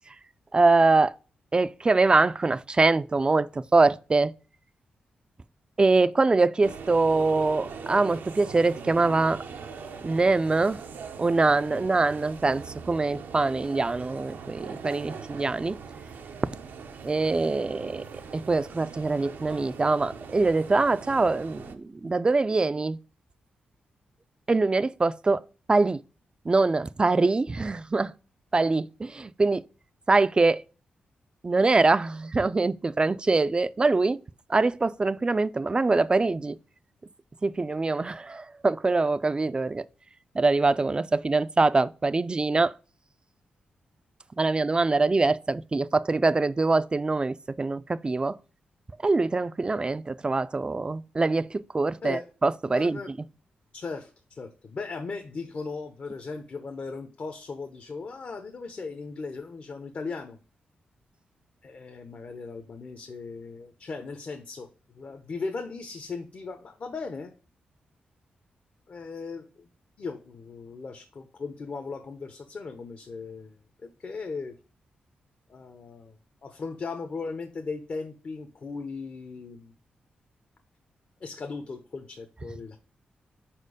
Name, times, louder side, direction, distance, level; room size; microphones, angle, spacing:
voice 1, 0.5-1.1 1.5-4.3 5.8-9.4 10.0-10.8 11.2-15.8 17.0-18.0 18.3-23.0 24.5-25.4 25.7-26.0 26.5-28.1 28.5-29.6 30.1-30.6 31.4-34.2 34.5-36.6 37.4-39.8 40.3-42.7 44.4-48.4 49.0-53.2, right 3 dB, 30° right, 0.3 m, -24 dB
sound 1, 6.6-21.8, right 5 dB, 80° right, 0.7 m, -41 dB
voice 2, 52.7-53.1 53.7-60.4 61.6-64.7 64.9-67.3 68.9-69.7 70.0-73.6 73.8-74.5 75.5-76.1 76.4-79.7 81.2-82.8, left 4 dB, 55° left, 0.8 m, -37 dB
4.5 x 4.4 x 4.9 m
cardioid pair, 65°, 3 cm